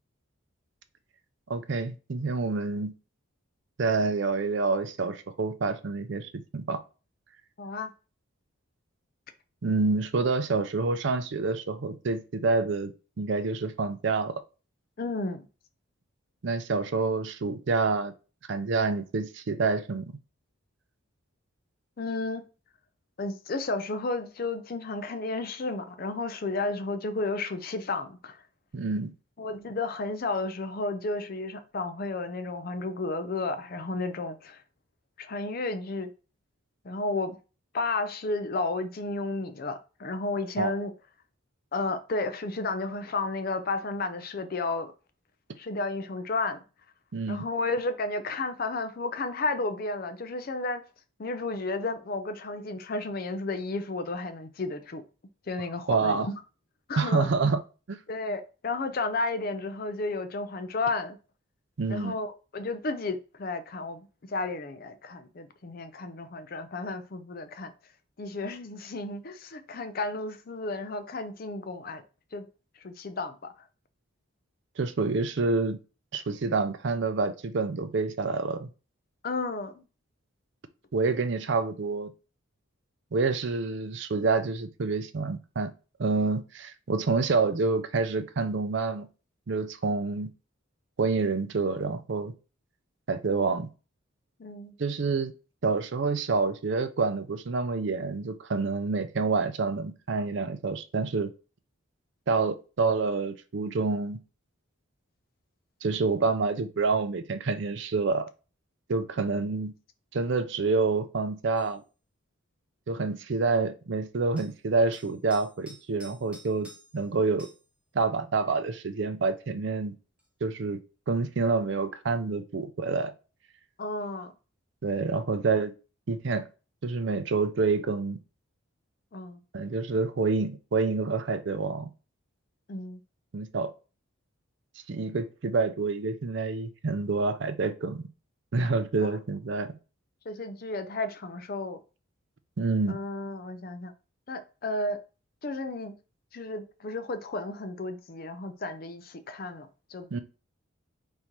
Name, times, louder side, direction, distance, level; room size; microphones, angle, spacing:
voice 1, 1.5-2.9 3.8-6.8 9.6-12.9 13.2-14.4 16.4-18.1 18.5-20.1 28.7-29.1 40.6-40.7 47.1-47.4 55.9-56.3 57.0-57.6 57.9-58.0 61.8-62.1 74.8-75.8 76.1-78.7 80.9-82.1 83.1-85.7 86.0-89.1 89.5-90.3 91.0-92.3 93.1-93.7 94.8-95.3 95.6-101.3 102.3-104.2 105.8-108.3 108.9-109.7 110.1-111.8 112.9-117.5 117.9-119.9 120.4-120.8 121.1-123.1 124.8-125.7 126.1-126.5 126.8-128.2 129.5-131.9 133.3-133.7 134.9-138.1 138.5-139.7 142.6-143.0 150.1-150.2, right 4 dB, 55° right, 0.5 m, -27 dB
voice 2, 7.6-7.9 15.0-15.5 22.0-22.4 23.2-28.4 29.4-34.6 35.2-36.1 36.8-37.4 37.7-40.9 41.7-44.9 45.5-46.6 47.3-50.8 51.2-55.0 55.5-56.4 56.9-57.3 58.1-61.2 61.9-67.7 68.2-72.0 72.3-72.5 72.7-73.7 79.2-79.9 94.4-94.8 109.2-109.3 123.8-124.3 129.1-129.4 132.7-133.0 139.0-139.2 140.2-141.8 142.9-143.9 144.3-145.0 145.4-146.0 146.3-150.1, left 3 dB, 45° left, 0.5 m, -32 dB
sound 1, 111.5-111.7 114.4-114.5 114.9-117.0 117.4-117.7 120.2-120.3, equal, 5° right, 0.9 m, -51 dB
4.1 x 3.6 x 3.0 m
head